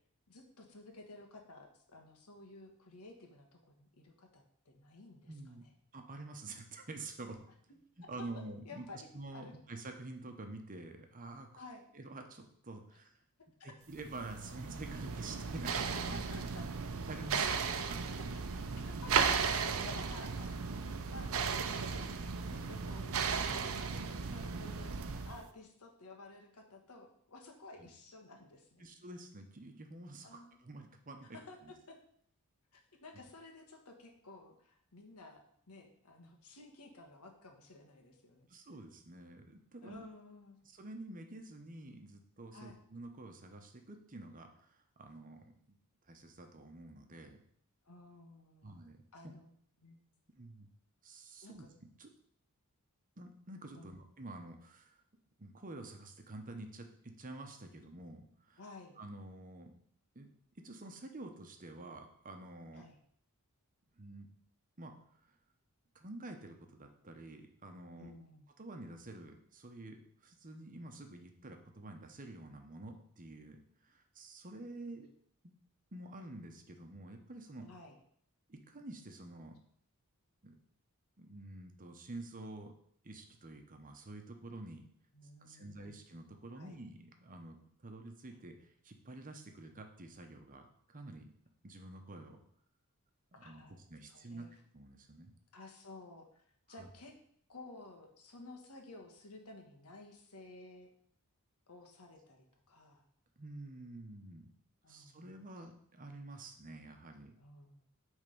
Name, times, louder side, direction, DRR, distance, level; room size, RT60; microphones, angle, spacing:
voice 1, 0.3-5.7 8.6-9.5 11.5-11.8 13.6-13.7 15.8-16.6 18.1-22.1 22.4-28.8 30.2-30.6 31.3-32.0 32.7-38.5 39.8-40.6 42.5-42.8 47.8-48.7 49.1-50.0 51.4-51.7 53.7-53.9 58.6-59.0 62.7-63.0 67.9-68.5 74.9-75.0 77.6-78.0 85.1-85.9 86.5-86.8 88.3-88.4 93.4-93.8 94.1-94.5 95.5-97.1 97.5-100.9 101.7-103.0 104.8-105.4 107.4-107.9, left 2 dB, 85° left, 2 dB, 1.4 m, -54 dB
voice 2, 5.3-5.7 5.9-7.4 8.0-11.5 11.9-13.1 13.6-16.2 17.1-18.0 27.8-27.9 28.8-31.7 38.5-40.0 40.6-44.7 45.0-45.8 46.1-47.4 48.6-49.3 50.4-50.7 51.0-51.6 52.0-52.1 53.2-55.0 55.4-58.6 59.0-59.7 60.1-60.3 60.6-62.8 64.0-64.3 64.8-64.9 65.9-68.2 68.6-73.6 73.8-75.1 75.4-75.5 75.9-77.7 78.5-79.6 80.4-80.6 81.2-82.7 83.0-84.8 85.4-87.6 87.8-88.6 88.8-91.3 91.6-92.4 93.3-94.5 94.7-95.3 96.8-96.9 103.4-104.5 104.9-107.4, right 2 dB, 40° right, 4 dB, 1.0 m, -48 dB
sound 1, 14.0-25.5, right 5 dB, 65° right, 0.6 m, -36 dB
8.9 x 3.7 x 5.3 m, 0.65 s
head